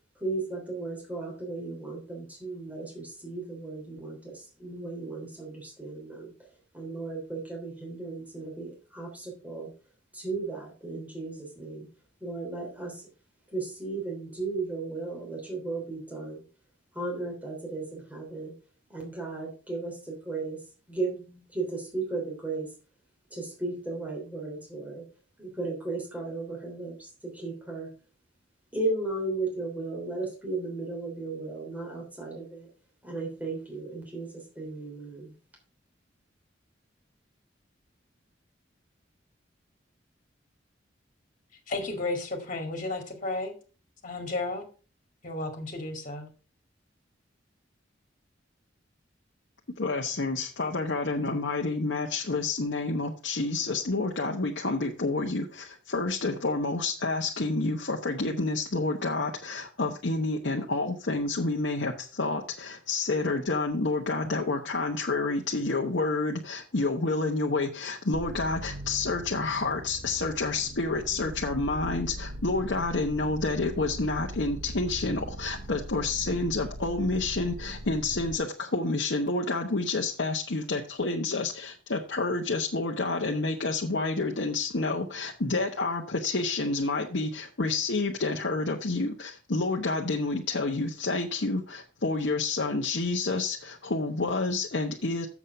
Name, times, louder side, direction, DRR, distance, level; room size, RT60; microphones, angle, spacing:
voice 1, 0.1-6.3 6.7-9.7 10.1-11.9 12.2-13.1 13.5-16.5 16.9-18.5 18.9-22.7 23.3-25.0 25.4-27.9 28.7-32.7 33.0-35.3, right 3 dB, 10° right, -2 dB, 3.3 m, -35 dB
voice 2, 41.7-43.5 44.0-44.6 45.2-46.3, left 2 dB, 45° left, 4 dB, 2.2 m, -33 dB
voice 3, 49.8-95.3, left 3 dB, 70° left, -1 dB, 1.0 m, -29 dB
sound 1, 68.1-78.4, right 1 dB, 35° right, 0.8 m, -40 dB
7.3 x 6.9 x 5.6 m, 0.36 s
head